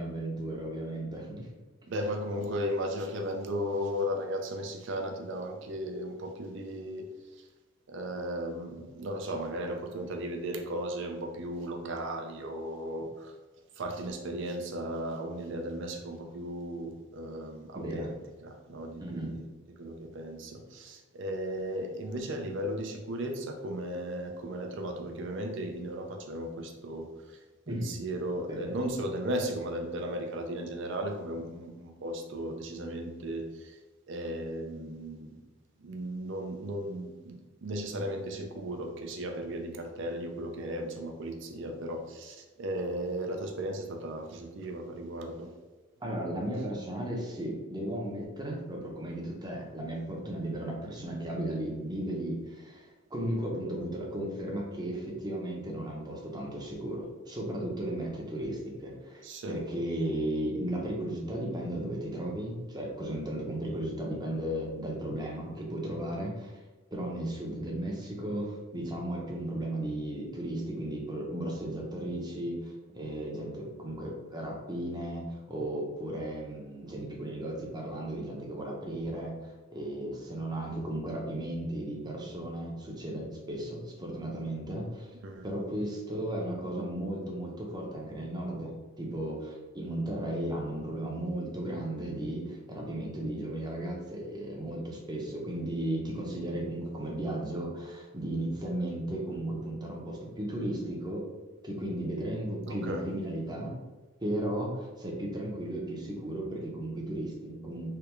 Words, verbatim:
avventure ovviamente. Beh, poi comunque immagino che avendo la ragazza messicana ti dà anche un po' più di, ehm, non lo so, magari l'opportunità di vedere cose un po' più locali o farti un'esperienza, un'idea del Messico un po' più ehm, autentica, no? Di, mm-hmm. di quello che penso. E invece a livello di sicurezza come, come l'hai trovato? Perché ovviamente in Europa c'aveva questo pensiero, eh, non solo del Messico ma dell'America Latina in generale, come un posto decisamente eh, non, non necessariamente sicuro, che sia per via di cartelli o quello che è, insomma, polizia, però eh, la tua esperienza è stata positiva a riguardo? Allora, la mia personale sì, devo ammettere, proprio come hai detto te, la mia fortuna di avere una persona che abita lì, vive lì, comunque appunto ho avuto la conferma che effettivamente non è un posto tanto sicuro, soprattutto le mete turistiche, sì. Perché la pericolosità dipende da dove ti trovi, cioè cosa intendo con pericolosità dipende dal problema che puoi trovare, però nel sud del Messico diciamo è più un problema di turisti, quindi borseggiatrici, eh, gente, comunque rapine oppure mh, c'è di piccoli negozi parlando di gente che vuole aprire, e se non anche comunque rapimenti di persone, succede spesso sfortunatamente, però questo è una cosa molto molto forte anche nel nord, tipo in Monterrey hanno un problema molto grande di rapimento di giovani ragazze eh, molto spesso, quindi ti consiglierei comunque come viaggio di inizialmente comunque puntare a un posto più turistico, che quindi vedrai un po' più okay. di criminalità, però sei più tranquillo e più sicuro perché comunque i turisti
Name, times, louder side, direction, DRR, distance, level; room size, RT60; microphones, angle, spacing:
voice 1, 0.0-1.5 17.7-18.1 19.0-19.3 27.7-27.9 28.5-28.7 46.0-66.6 66.9-85.1 85.4-101.3 101.6-103.9 104.2-107.9, right 1 dB, 20° right, -2 dB, 0.7 m, -35 dB
voice 2, 1.9-7.0 7.9-13.3 13.8-18.1 18.4-19.4 19.8-27.1 27.7-33.8 34.1-35.3 35.8-45.5 59.2-59.6 85.2-85.5 102.7-103.0, equal, 60° right, 4 dB, 0.5 m, -36 dB
3.3 x 2.3 x 3.0 m, 1.2 s
head